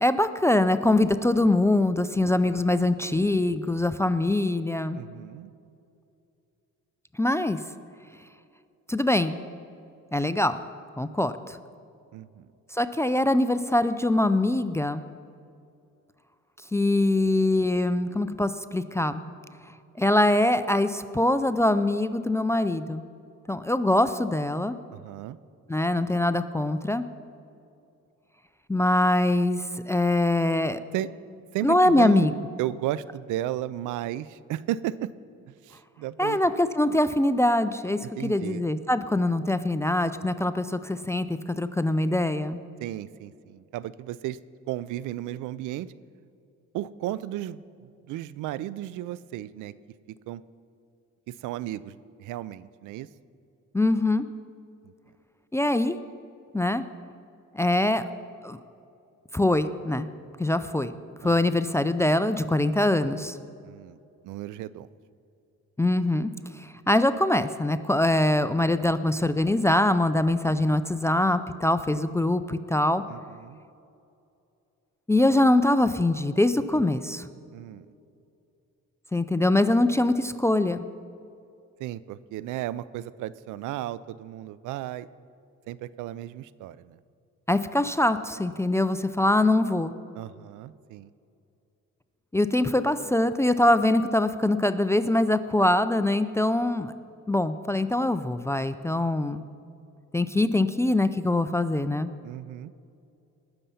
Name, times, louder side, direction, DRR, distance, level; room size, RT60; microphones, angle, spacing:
voice 1, 0.0-5.0 7.1-7.6 8.9-9.4 10.1-10.6 11.0-11.6 12.7-15.0 16.7-19.3 20.0-23.0 23.5-24.8 25.7-27.0 28.7-30.8 31.6-32.3 36.2-42.6 53.7-54.3 55.5-56.0 56.5-56.8 57.5-58.1 58.4-58.6 59.3-60.1 60.4-60.9 61.2-63.4 65.8-66.3 66.6-73.0 75.1-77.3 79.1-80.9 87.5-89.9 92.3-96.9 97.3-99.5 100.1-102.1, left 1 dB, 10° left, 12 dB, 0.4 m, -23 dB
voice 2, 5.0-5.5 12.1-12.5 24.9-25.4 30.9-31.1 31.5-32.3 32.6-35.1 35.5-36.4 38.0-38.6 42.8-44.4 44.7-45.9 46.7-49.7 50.3-50.4 51.3-53.1 54.8-54.9 61.2-61.3 63.6-64.0 64.2-64.9 73.1-73.6 77.5-77.9 81.8-85.1 85.7-87.0 90.2-91.1 102.2-102.7, right 13 dB, 85° right, 18 dB, 0.5 m, -34 dB
20.0 x 6.8 x 5.7 m, 2.5 s
cardioid pair, 90°, 30 cm